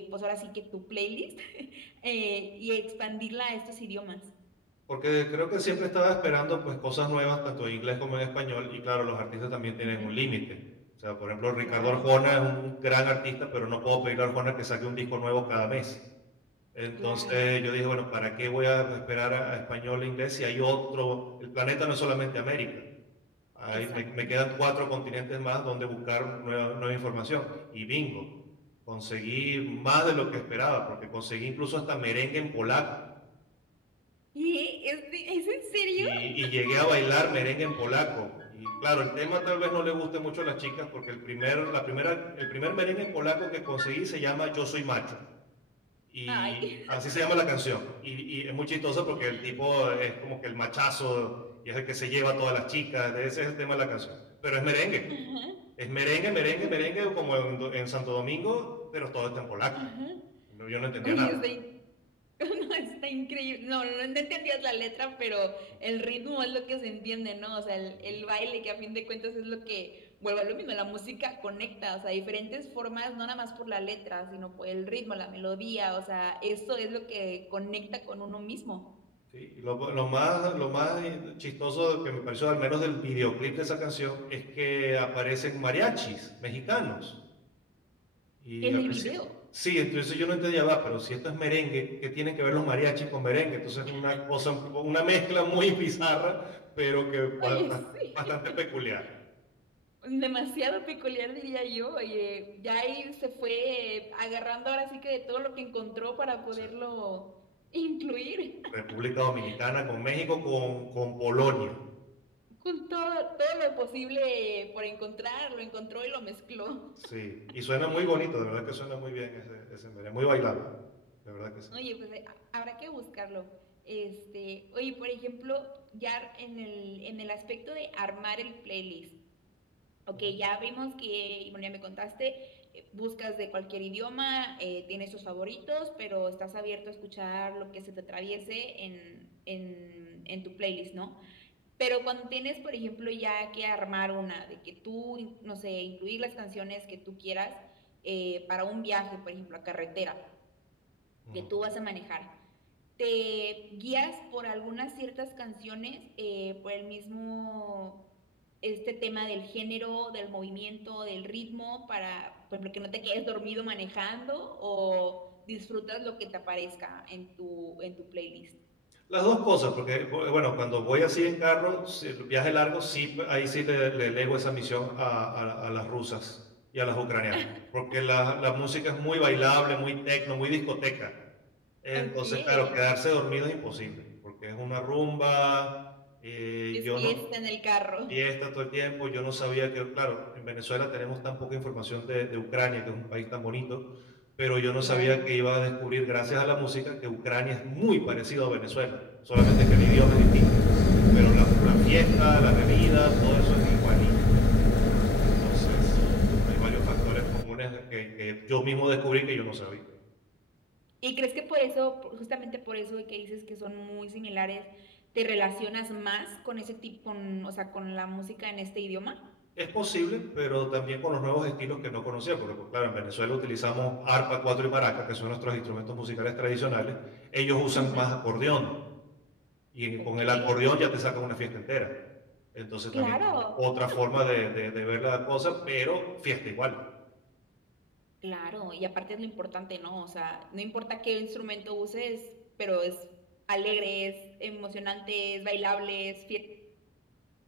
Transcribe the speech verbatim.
pues ahora sí que tu playlist eh, y expandirla a estos idiomas. Porque creo que siempre estaba esperando pues cosas nuevas, tanto en inglés como en español, y claro, los artistas también tienen un límite. O sea, por ejemplo, Ricardo Exacto. Arjona es un gran artista, pero no puedo pedirle a Arjona que saque un disco nuevo cada mes. Entonces claro. yo dije, bueno, ¿para qué voy a esperar a, a español e inglés si hay otro? El planeta no es solamente América. Hay, me, me quedan cuatro continentes más donde buscar nueva, nueva información. Y bingo, conseguí más de lo que esperaba, porque conseguí incluso hasta merengue en polaco. ¿Y ¿Es, ¿Es en serio? Y, y llegué a bailar merengue en polaco. Y claro, el tema tal vez no le guste mucho a las chicas, porque el primer, la primera, el primer merengue en polaco que conseguí se llama Yo Soy Macho. Y Ay. así se llama la canción. Y, y es muy chistoso porque el tipo es como que el machazo y es el que se lleva a todas las chicas. Ese es el tema de la canción. Pero es merengue. Uh-huh. Es merengue, merengue, merengue, como en, en Santo Domingo, pero todo está en polaco. Uh-huh. Yo no entendía Uy, nada. Estoy... No, está increíble. No, no entendías la letra, pero el ritmo es lo que se entiende, ¿no? O sea, el, el baile, que a fin de cuentas es lo que, vuelvo a lo mismo, la música conecta, o sea, diferentes formas, no nada más por la letra, sino por el ritmo, la melodía, o sea, eso es lo que conecta con uno mismo. Sí, lo, lo, más, lo más chistoso que me pareció, al menos del videoclip de esa canción, es que aparecen mariachis mexicanos. Y ¿En el video? Sí, entonces yo no entendía, va, pero si esto es merengue, ¿qué tienen que ver los mariachis con merengue? Entonces es una cosa, una mezcla muy bizarra, pero que Oye, bastante, sí. bastante peculiar. Demasiado peculiar, diría yo. Oye, ya ahí se fue agarrando ahora sí que de todo lo que encontró para poderlo sí. incluir. República Dominicana con México, con, con Polonia. Con todo, todo lo posible por encontrar, lo encontró y lo mezcló. Sí, y suena muy bonito, de verdad que suena muy bien ese, ese merengue, muy bailable, de verdad que sí. Oye, pues habrá que buscarlo. Este, oye, por ejemplo, ya en el, en el aspecto de armar el playlist, ok, ya vimos que, bueno, ya me contaste, buscas de cualquier idioma, eh, tienes tus favoritos, pero estás abierto a escuchar lo que se te atraviese en, en, en tu playlist, ¿no? Pero cuando tienes, por ejemplo, ya que armar una, de que tú, no sé, incluir las canciones que tú quieras eh, para un viaje, por ejemplo, a carretera, uh-huh. que tú vas a manejar, ¿te guías por algunas ciertas canciones, eh, por el mismo, este tema del género, del movimiento, del ritmo, para, por ejemplo, que no te quedes dormido manejando, o disfrutas lo que te aparezca en tu, en tu playlist? Las dos cosas, porque bueno, cuando voy así en carro, viaje largo, sí, ahí sí le, le lego esa misión a, a, a las rusas y a las ucranianas, porque la, la música es muy bailable, muy tecno, muy discoteca. Entonces, okay. claro, quedarse dormido es imposible, porque es una rumba. Eh, es yo fiesta no, en el carro. Fiesta todo el tiempo. Yo no sabía que, claro, en Venezuela tenemos tan poca información de, de Ucrania, que es un país tan bonito, pero yo no sabía que iba a descubrir, gracias a la música, que Ucrania es muy parecido a Venezuela, solamente que el idioma es distinto, pero la, la fiesta, la bebida, todo eso es igualito. Entonces, hay varios factores comunes que, que yo mismo descubrí que yo no sabía. ¿Y crees que por eso, justamente por eso que dices que son muy similares, te relacionas más con ese tipo, con, o sea, con la música en este idioma? Es posible, pero también con los nuevos estilos que no conocía, porque pues, claro, en Venezuela utilizamos arpa, cuatro y maraca, que son nuestros instrumentos musicales tradicionales. Ellos usan más acordeón, y con el acordeón ya te sacan una fiesta entera. Entonces también claro. otra forma de, de, de ver la cosa, pero fiesta igual. Claro, y aparte es lo importante, ¿no? O sea, no importa qué instrumento uses, pero es alegre, es emocionante, es bailable, es fiesta.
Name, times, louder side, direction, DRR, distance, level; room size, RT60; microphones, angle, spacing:
voice 1, 0.0-4.2 9.8-10.1 11.6-12.1 17.0-17.4 23.7-24.4 34.3-36.3 37.7-37.9 46.3-47.2 49.2-49.5 55.1-55.6 56.6-56.7 59.7-60.2 61.0-61.6 62.4-78.8 88.6-89.3 93.9-94.2 97.4-98.6 100.0-107.2 107.7-109.0 109.4-109.6 112.6-116.8 117.9-118.1 121.7-123.5 123.8-125.7 125.9-129.1 130.1-132.6 132.9-141.5 141.8-147.5 148.0-150.2 151.3-152.3 153.0-157.9 158.6-165.2 165.5-168.4 177.3-177.5 181.9-182.8 186.7-188.1 194.8-195.3 205.6-207.5 211.0-219.2 227.7-228.0 230.0-230.5 232.9-233.6 238.2-242.2 242.6-243.0 243.5-246.4, right 3 dB, 60° right, 6 dB, 1.7 m, -34 dB
voice 2, 4.9-10.6 11.0-16.0 16.7-21.2 21.5-22.7 23.5-27.4 27.7-28.2 28.9-30.8 31.1-32.8 36.0-45.2 46.1-51.3 51.6-54.1 54.4-55.0 55.8-58.6 58.9-59.7 60.5-61.3 79.3-87.1 88.4-88.8 89.5-91.8 92.1-97.6 98.2-99.0 108.7-111.7 117.1-120.6 121.3-121.5 151.3-151.5 169.1-176.4 176.7-177.4 177.9-181.1 181.8-184.0 184.4-185.7 186.2-187.1 188.1-193.8 194.4-199.0 199.3-200.5 201.1-204.3 205.2-206.0 206.4-209.8 219.6-226.9 227.3-228.7 229.7-231.9 232.5-233.2 233.6-236.7, equal, 45° left, 4 dB, 4.7 m, -29 dB
sound 1, 36.2-37.1 37.4-38.1 38.4-39.9 40.2-41.1 41.4-42.2 42.4-43.9, right 1 dB, 30° left, 1.3 m, -40 dB
sound 2, 199.3-207.4, left 2 dB, 60° left, 0.7 m, -21 dB
29.0 x 15.5 x 7.2 m, 0.92 s
head